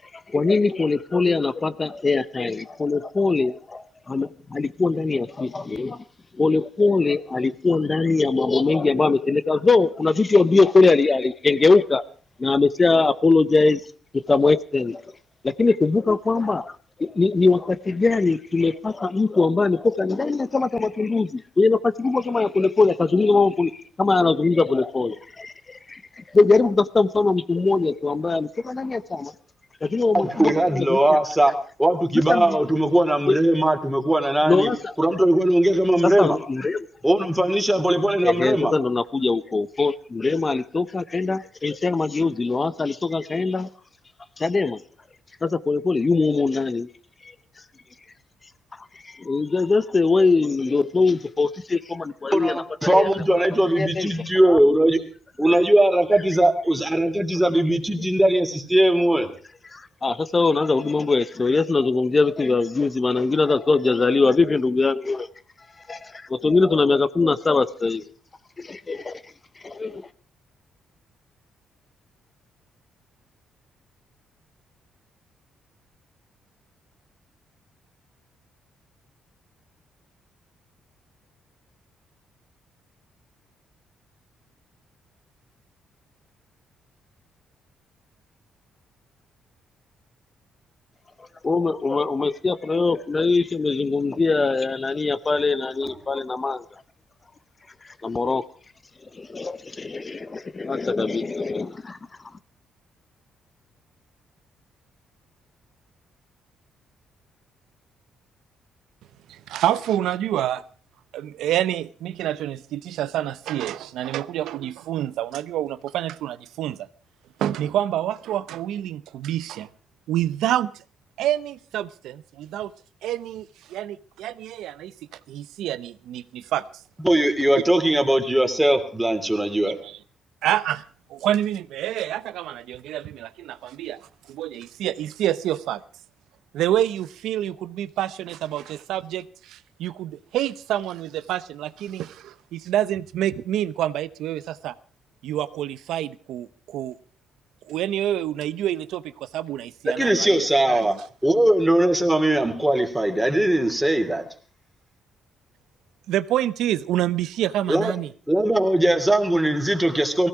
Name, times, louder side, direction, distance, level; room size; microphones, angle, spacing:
voice 1, 0.3-6.0 6.4-12.0 12.4-13.8 14.3-15.0 15.4-16.7 17.0-29.3 29.8-31.0 32.3-32.6 33.3-33.4 34.5-34.9 36.0-36.9 38.2-43.7 44.4-44.8 45.4-46.9 49.0-52.6 52.9-53.1 53.8-54.1 54.5-54.6 59.7-65.3 65.9-68.0 68.6-69.2 69.6-70.1 91.4-96.6 98.0-98.4 99.1-102.0, left 3 dB, 30° left, 0.8 m, -21 dB
voice 2, 30.2-31.5 31.8-34.7 35.0-36.4 37.0-38.7 52.3-55.0 55.4-59.3 127.0-129.7 150.0-150.9 151.2-154.2 157.7-157.9 158.3-160.3, right 1 dB, 5° right, 2.9 m, -20 dB
voice 3, 109.3-110.6 111.1-116.9 117.4-119.7 120.1-120.8 121.2-122.7 123.0-124.9 125.3-126.6 127.5-127.6 129.8-130.0 130.4-134.0 134.3-135.8 136.5-144.7 145.2-147.0 147.7-151.0 156.1-158.1, right 12 dB, 85° right, 0.7 m, -27 dB
18.0 x 15.5 x 4.9 m
cardioid pair, 90°, 0 cm